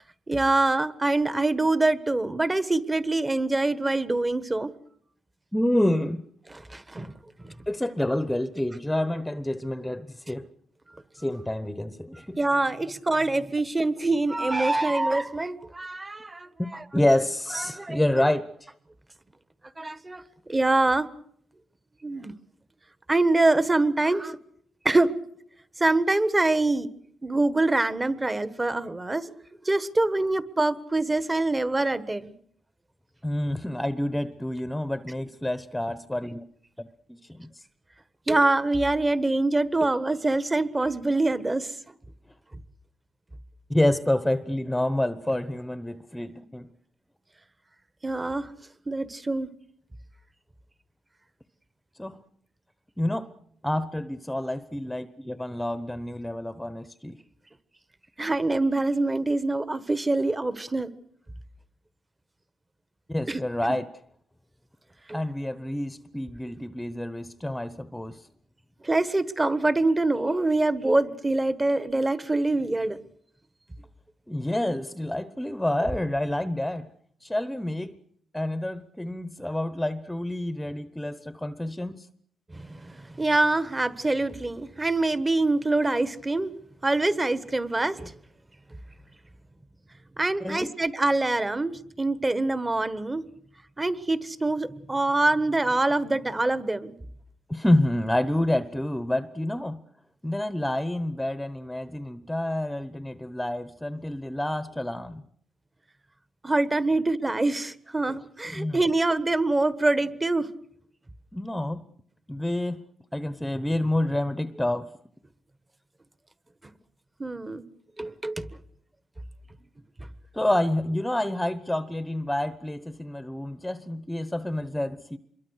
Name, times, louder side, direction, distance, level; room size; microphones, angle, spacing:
voice 1, 0.3-4.7 6.5-7.1 7.4-7.5 12.4-16.5 17.5-18.0 19.8-20.2 20.5-21.1 22.0-22.3 23.1-24.4 24.8-25.1 25.8-26.9 27.2-29.3 29.6-32.3 38.3-41.7 48.0-48.5 48.9-49.5 58.2-60.9 63.3-63.4 65.1-65.2 68.8-73.0 82.5-86.5 86.8-88.1 90.2-91.7 92.0-93.2 93.8-96.9 106.4-110.5 117.2-117.6 118.0-118.5, right 2 dB, 20° right, 1.4 m, -25 dB
voice 2, 5.5-6.2 7.7-10.5 11.1-12.4 16.9-18.7 33.2-36.5 36.8-36.9 37.3-37.6 43.7-46.7 52.0-52.2 53.0-53.3 53.6-57.2 63.1-63.9 65.1-68.3 74.3-76.9 77.2-77.9 78.3-82.1 90.4-90.7 97.5-99.8 100.2-105.2 108.4-108.8 111.3-111.8 112.3-112.8 113.1-114.9 120.3-125.2, left 1 dB, 5° left, 1.0 m, -28 dB
26.0 x 22.5 x 6.5 m
cardioid pair, 100°, 0 cm